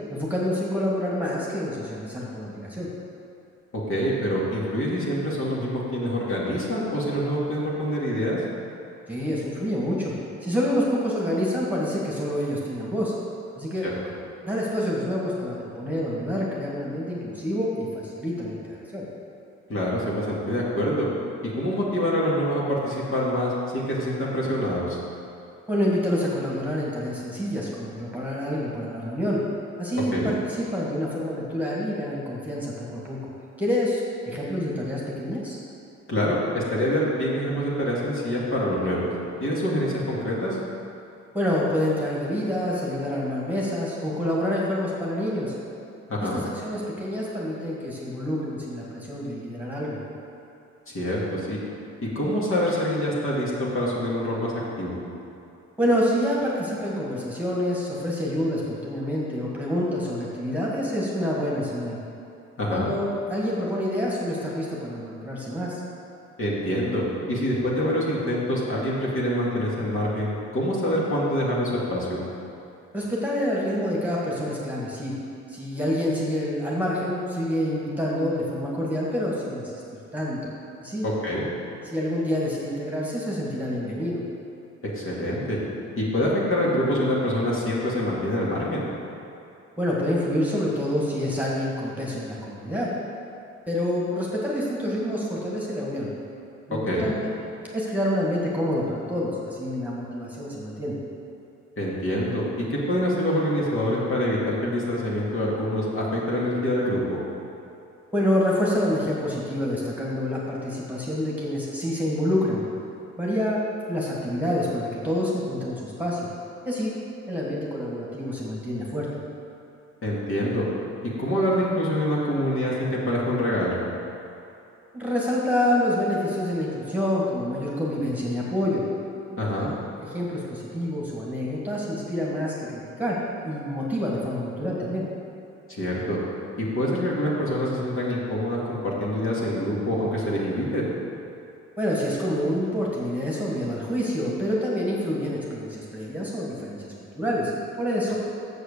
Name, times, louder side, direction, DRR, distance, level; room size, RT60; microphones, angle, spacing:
voice 1, 0.1-2.9 9.1-10.1 10.4-13.1 13.5-13.8 14.4-19.0 25.7-29.4 29.8-33.2 33.6-35.6 41.3-45.5 46.2-50.0 55.8-62.0 62.7-65.8 72.9-75.1 75.5-79.7 80.1-80.4 80.8-81.1 81.9-84.2 89.8-92.9 93.7-96.1 96.7-97.3 97.7-100.9 108.1-112.6 113.2-113.6 113.9-116.2 116.6-116.9 117.3-119.1 124.9-128.8 129.3-129.7 130.1-133.2 133.4-135.0 141.8-148.1, equal, 5° right, -5 dB, 2.0 m, -27 dB
voice 2, 3.7-8.4 13.8-13.9 19.7-21.1 21.5-25.0 30.1-30.3 36.1-39.1 39.4-40.6 46.1-46.4 50.9-51.6 52.0-54.5 54.8-55.0 62.6-62.9 66.4-72.2 81.0-81.5 84.9-85.6 86.0-88.8 96.9-97.1 101.8-107.2 120.0-120.6 121.2-123.8 129.4-129.7 135.7-136.2 136.6-140.8, equal, 45° left, -5 dB, 2.4 m, -25 dB
7.2 x 6.4 x 6.8 m, 2.7 s
cardioid pair, 90°, 30 cm